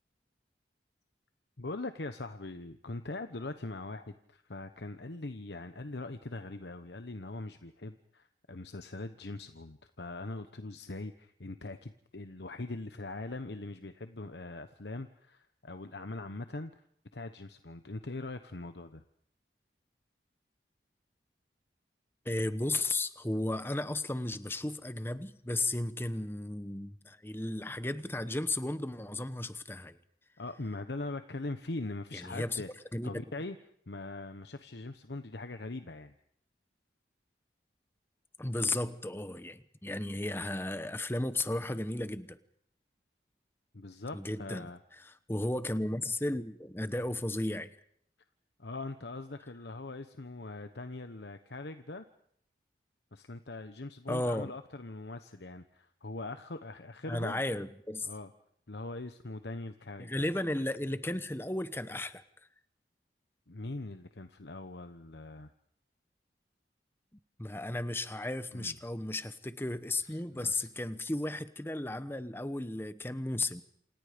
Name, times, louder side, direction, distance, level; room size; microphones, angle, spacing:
voice 1, 1.6-16.7 17.1-19.0 30.4-32.7 33.0-33.6 33.9-36.1 43.7-44.8 48.6-52.1 53.1-57.4 58.0-58.3 58.7-60.3 63.5-65.5 68.5-68.7 70.0-70.7, left 2 dB, 75° left, 1.1 m, -41 dB
voice 2, 22.2-30.0 32.1-32.6 32.9-33.2 38.4-42.4 44.1-47.8 54.1-54.5 57.0-58.1 60.0-62.2 67.4-73.6, left 2 dB, 15° left, 0.9 m, -34 dB
28.0 x 27.0 x 5.2 m
head